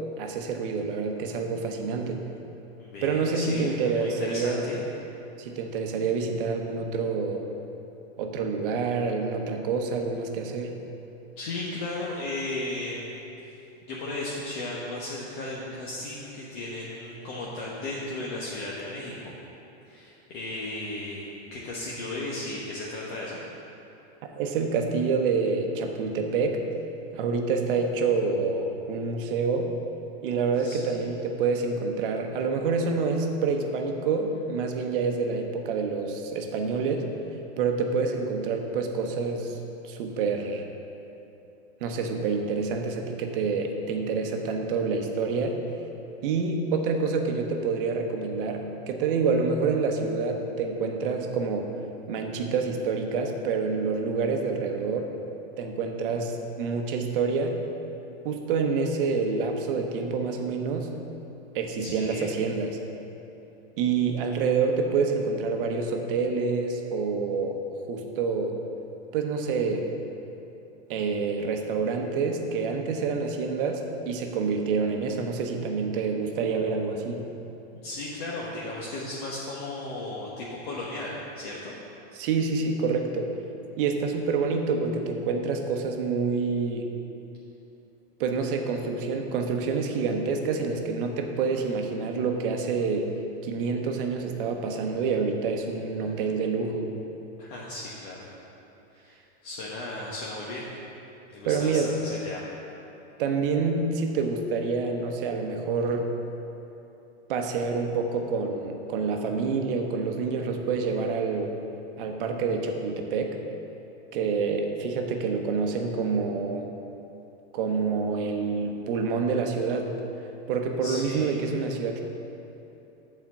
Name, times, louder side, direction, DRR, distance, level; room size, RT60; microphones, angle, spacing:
voice 1, 0.2-2.2 3.0-4.7 5.4-7.5 8.2-10.7 24.4-26.6 27.1-29.7 30.2-37.1 37.6-39.6 39.8-40.6 41.8-45.6 46.2-51.7 52.1-55.1 55.6-57.6 58.2-60.9 61.5-62.8 63.8-67.6 67.9-68.6 69.1-69.9 70.9-77.2 82.2-83.3 83.8-86.9 88.2-93.1 93.4-96.9 101.4-101.9 103.2-106.1 107.3-111.5 112.0-113.4 114.1-116.7 117.5-119.9 120.5-122.0, right 4 dB, 55° right, 4 dB, 0.9 m, -27 dB
voice 2, 2.8-4.8 11.4-13.5 13.8-19.3 19.8-21.2 21.5-23.4 30.6-31.1 61.8-62.3 77.8-81.7 96.0-96.1 97.4-98.3 98.9-100.7 101.3-102.4 120.8-121.3, left 2 dB, 50° left, -5 dB, 1.2 m, -35 dB
8.5 x 4.4 x 7.1 m, 2.9 s
supercardioid pair, 165°, 33 cm